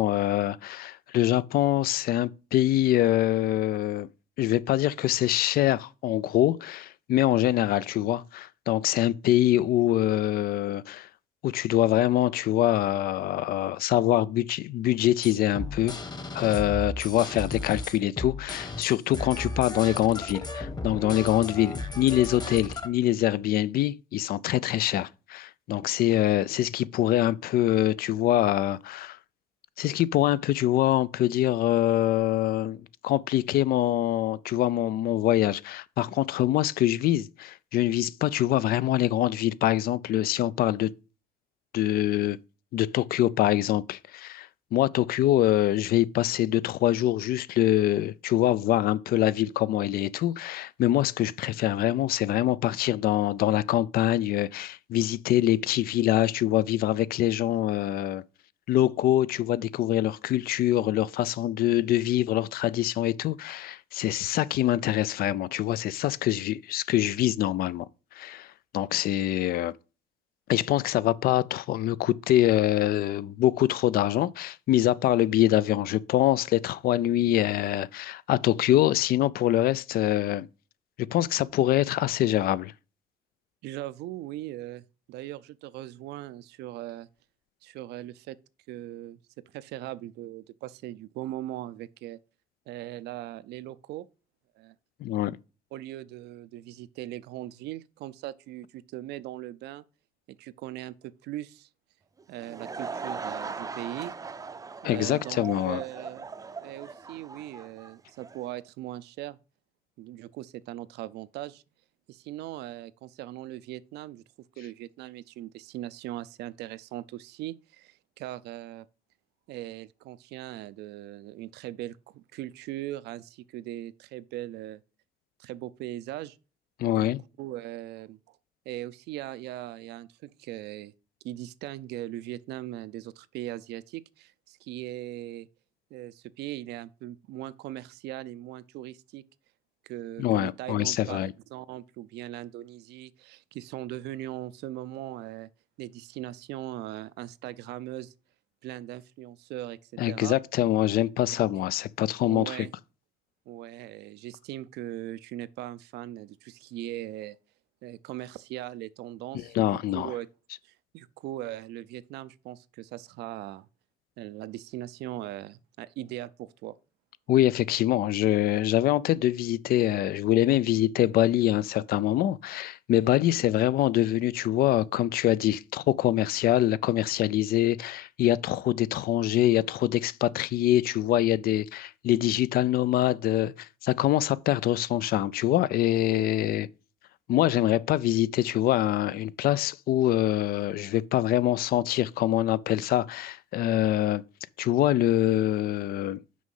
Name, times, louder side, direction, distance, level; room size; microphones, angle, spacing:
voice 1, 0.0-4.1 4.4-11.1 11.4-16.0 16.3-29.2 29.8-40.9 41.7-42.4 42.7-58.2 58.7-67.9 68.2-68.5 68.7-69.7 70.5-80.5 81.0-82.7 95.0-95.4 104.8-105.8 126.8-127.2 140.2-141.3 150.0-152.7 159.3-160.1 167.3-186.7 187.3-194.2 194.6-196.2, left 13 dB, 65° left, 0.4 m, -24 dB
sound 1, 15.2-22.9, left 2 dB, 25° left, 1.2 m, -35 dB
voice 2, 83.6-87.1 87.6-88.4 88.7-89.2 89.5-92.2 92.7-94.1 94.6-94.7 95.7-99.8 100.3-101.7 102.3-104.1 104.8-106.3 106.6-109.4 110.0-111.6 112.1-114.2 114.6-118.9 119.5-124.8 125.4-126.4 126.8-127.1 127.4-128.2 128.7-130.9 131.2-135.5 135.9-139.2 139.8-145.5 145.8-148.1 148.6-150.4 152.2-152.7 153.5-157.4 157.8-160.3 160.6-163.7 164.2-166.7, right 15 dB, 80° right, 0.5 m, -39 dB
Laughter / Crowd, 102.2-108.5, right 5 dB, 20° right, 0.5 m, -39 dB
6.2 x 5.3 x 5.5 m
cardioid pair, 110°, 17 cm